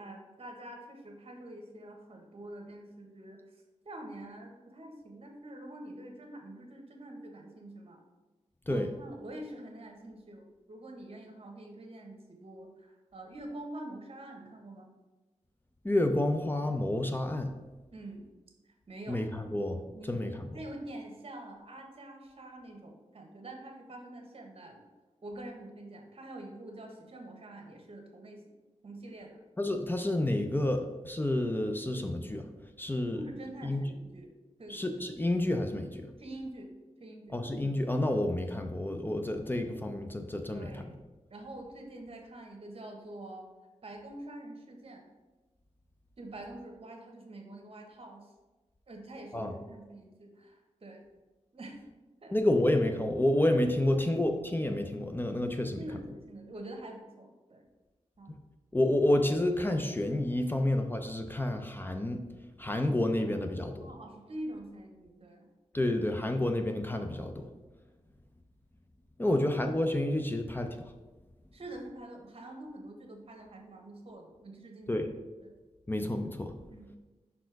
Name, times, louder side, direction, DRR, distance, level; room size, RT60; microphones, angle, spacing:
voice 1, 0.0-3.4 3.8-8.0 8.7-14.9 17.9-18.2 18.9-19.2 19.9-20.2 20.5-24.8 25.2-28.4 28.8-29.4 33.1-34.3 34.6-34.8 36.2-36.7 37.0-37.4 40.5-40.9 41.3-43.5 43.8-45.1 46.2-48.3 48.9-51.0 51.5-51.8 52.2-52.4 53.9-54.1 55.7-57.6 58.2-58.3 60.4-60.7 63.2-65.5 69.2-69.4 71.5-75.0 75.4-75.5 76.6-76.9, right 1 dB, 50° right, 3 dB, 1.2 m, -46 dB
voice 2, 15.8-17.5 19.1-20.5 29.6-32.5 32.8-33.2 33.6-33.9 34.7-36.1 37.3-41.0 49.3-49.6 52.3-55.8 58.3-58.4 58.7-62.2 62.6-63.9 65.7-67.5 69.2-70.8 74.9-75.1 75.9-76.5, left 1 dB, 15° left, 5 dB, 0.5 m, -29 dB
5.6 x 4.3 x 4.6 m, 1.2 s
wide cardioid pair, 115°, 12 cm